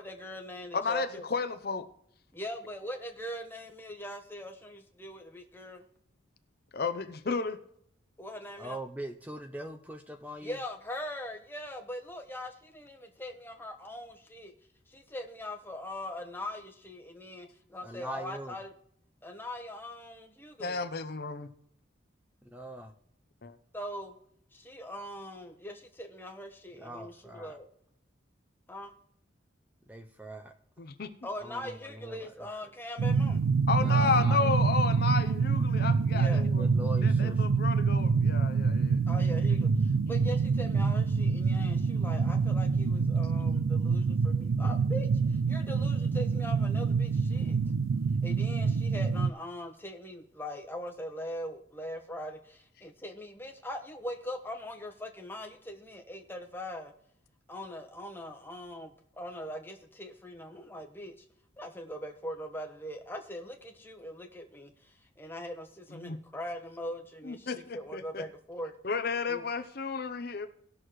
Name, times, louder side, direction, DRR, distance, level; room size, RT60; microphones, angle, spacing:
voice 1, 0.0-1.3 2.3-5.8 8.2-8.8 10.4-14.5 14.9-18.7 19.2-20.8 23.7-24.1 24.5-27.7 28.7-28.9 31.2-33.5 36.1-36.5 39.1-47.6 48.2-56.9 57.5-61.2 61.6-67.5 67.7-68.7 69.3-69.4, left 1 dB, 10° left, 4 dB, 0.9 m, -41 dB
voice 2, 0.7-1.9 6.7-7.6 20.6-21.5 23.4-23.6 30.8-31.1 33.7-36.6 37.0-39.0 65.9-66.2 67.3-68.3 68.8-70.5, left 4 dB, 50° left, 9 dB, 0.6 m, -32 dB
voice 3, 8.6-10.6 17.8-18.5 22.4-22.9 26.7-27.6 29.9-30.5 31.4-32.5 33.8-34.5 36.6-37.5, equal, 10° right, 6 dB, 0.5 m, -42 dB
sound 1, 33.0-49.3, right 5 dB, 85° right, 0.4 m, -26 dB
18.5 x 6.3 x 3.1 m, 0.70 s
head